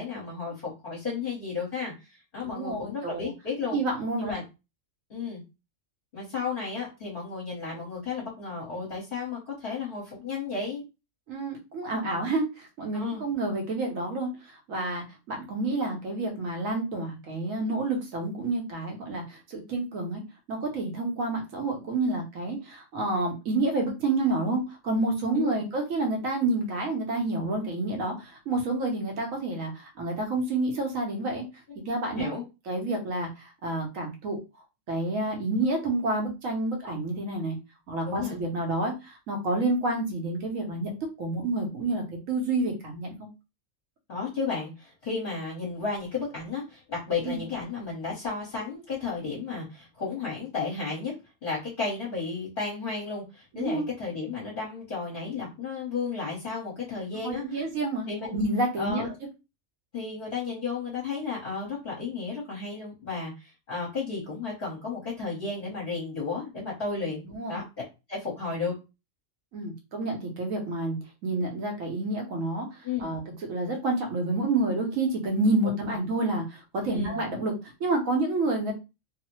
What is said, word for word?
thể nào mà hồi phục, hồi sinh hay gì được ha. Đó, mọi Đúng người cũng rồi, rất là biết kiểu, biết luôn. hy vọng luôn Nhưng mà mà. ừm, mà sau này á, thì mọi người nhìn lại mọi người khá là bất ngờ, ủa, tại sao mà có thể là hồi phục nhanh vậy? Ừm, cũng ảo ảo ha, mọi người cũng Ờ, không ngờ về cái việc đó luôn. Và bạn có nghĩ là cái việc mà lan tỏa cái, ơ, nỗ lực sống cũng như cái, gọi là, sự kiên cường ấy, nó có thể thông qua mạng xã hội cũng như là cái, ờ, ý nghĩa về bức tranh nho nhỏ, đúng không? Còn một số ừm, người có khi là người ta nhìn cái là người ta hiểu luôn cái ý nghĩa đó, một số người thì người ta có thể là, ờ, người ta không suy nghĩ sâu xa đến vậy ấy. Thì theo bạn nhá, hiểu. cái việc là, ờ, cảm thụ cái, a, ý nghĩa thông qua bức tranh, bức ảnh như thế này này, hoặc là qua Đúng rồi. sự việc nào đó ấy, nó có liên quan gì đến cái việc là nhận thức của mỗi người cũng như là cái tư duy về cảm nhận không? Có chứ bạn, khi mà nhìn qua những cái bức ảnh á, đặc biệt là những Ừm. cái ảnh mà mình đã so sánh cái thời điểm mà khủng hoảng tệ hại nhất là cái cây nó bị tan hoang luôn, tức Đúng là rồi, cái thời điểm mà nó đâm chồi nảy lọc, nó vương lại sau một cái thời nó gian có á, ý nghĩa riêng mà, thì mình phải nhìn ra cái ý nghĩa đó ờ. chứ. Thì người ta nhìn vô người ta thấy là, ờ, rất là ý nghĩa, rất là hay luôn và, ờ, cái gì cũng phải cần có một cái thời gian để mà rèn giũa, để mà tôi luyện, Đúng rồi. đó, để để phục hồi được. Ừm, công nhận thì cái việc mà nhìn nhận ra cái ý nghĩa của nó, Ừm, ờ, thực sự là rất quan trọng đối với mỗi người. Đôi khi chỉ cần nhìn một đúng tấm rồi, ảnh thôi là có thể mang ừm, lại động lực. Nhưng mà có những người người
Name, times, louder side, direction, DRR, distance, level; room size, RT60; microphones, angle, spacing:
voice 1, 0.0-3.8 4.2-4.4 5.1-5.4 6.1-10.8 12.9-13.2 25.3-25.6 31.7-31.8 32.1-32.5 38.1-38.3 44.1-51.1 51.4-57.6 58.1-58.4 58.8-59.1 59.9-67.6 68.1-68.7 72.8-73.1 75.6-75.7 76.9-77.2, left 4 dB, 45° left, -5 dB, 1.2 m, -33 dB
voice 2, 2.4-3.3 3.7-4.4 11.3-14.3 14.7-20.2 20.5-31.4 31.9-32.3 32.7-34.4 34.9-37.6 37.9-40.9 41.2-43.1 47.2-47.4 53.5-53.9 57.2-59.1 67.3-67.6 69.5-71.0 71.2-73.2 73.5-77.5 77.8-78.7, right 2 dB, 85° right, 2 dB, 1.3 m, -29 dB
3.1 x 2.1 x 3.0 m, 0.27 s
omnidirectional pair, 1.3 m